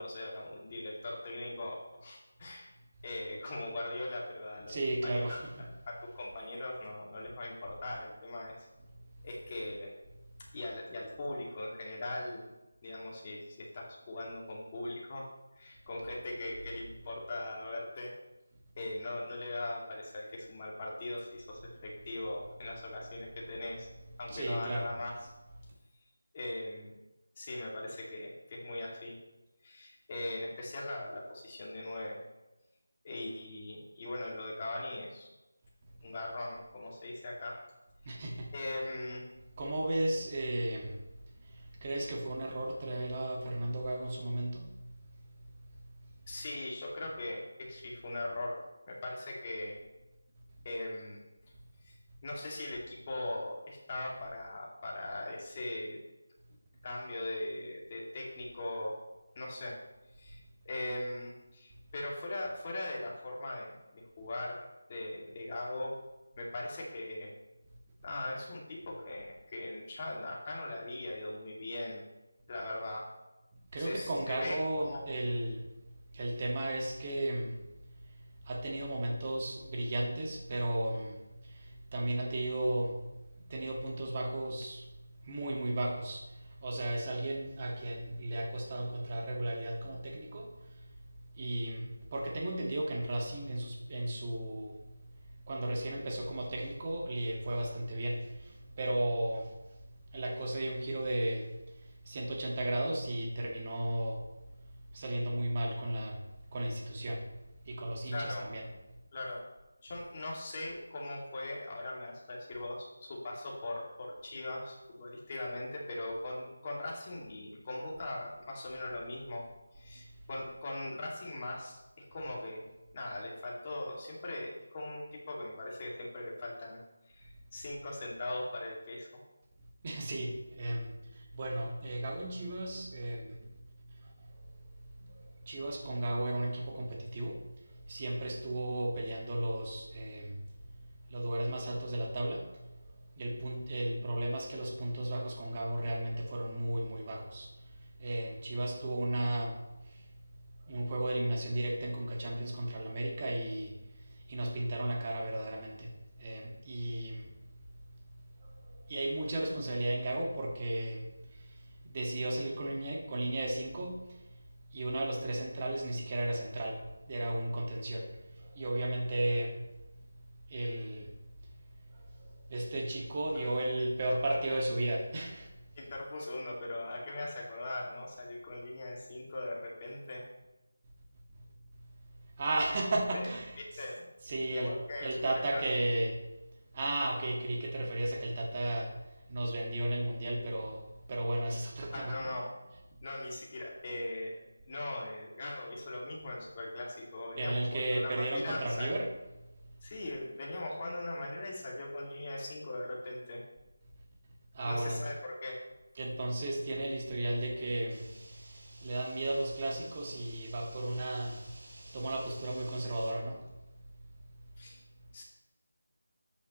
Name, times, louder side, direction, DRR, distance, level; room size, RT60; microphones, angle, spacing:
voice 1, 0.0-1.8 2.0-2.7 3.0-4.8 5.0-8.7 9.2-9.9 10.5-12.5 12.8-15.3 15.6-18.1 18.8-23.9 24.2-25.2 26.3-26.9 27.4-29.2 29.6-32.2 33.0-35.3 36.0-37.6 38.0-38.2 38.5-39.2 46.3-48.6 48.9-49.8 50.6-51.2 51.8-51.9 52.2-56.0 56.8-59.0 59.4-59.8 60.2-60.4 60.6-66.0 66.4-67.3 68.0-72.0 72.5-73.1 73.8-75.0 108.1-108.4 109.1-109.4 109.8-119.4 119.7-121.8 122.1-122.7 122.9-126.8 127.1-129.1 173.3-173.5 174.5-174.6 175.8-180.3 183.2-183.3 183.8-184.1 184.5-185.6 191.9-192.4 193.0-194.3 194.7-198.9 199.8-203.4 204.7-205.6 214.6-214.8 215.1-215.2, left 1 dB, 25° left, -3 dB, 2.3 m, -40 dB
voice 2, 4.7-5.7 24.3-24.9 38.1-38.5 39.6-41.0 41.8-44.7 73.7-75.7 76.1-77.6 78.5-81.2 81.5-81.6 81.9-83.0 83.5-84.9 85.3-86.2 86.6-90.5 91.4-94.7 95.5-98.5 98.8-99.5 100.1-101.5 102.1-104.2 104.9-106.2 106.5-107.2 107.7-108.7 129.8-131.0 131.3-133.5 135.5-137.4 137.9-140.4 141.1-142.5 143.2-147.5 148.0-149.6 150.7-153.8 154.3-155.9 156.2-157.3 158.9-161.1 161.8-164.0 164.7-166.8 167.1-168.1 168.4-169.6 170.5-171.1 172.5-175.5 182.4-183.8 184.2-184.7 185.0-186.2 186.7-188.9 189.3-192.3 197.4-199.1 204.5-205.0 206.0-208.1 208.8-211.4 211.9-213.4, right 1 dB, 30° right, -1 dB, 1.8 m, -34 dB
sound 1, 207.9-213.1, right 1 dB, 50° right, 3.6 m, -55 dB
13.0 x 8.4 x 3.1 m, 0.99 s
figure-of-eight pair, 170°, 0 cm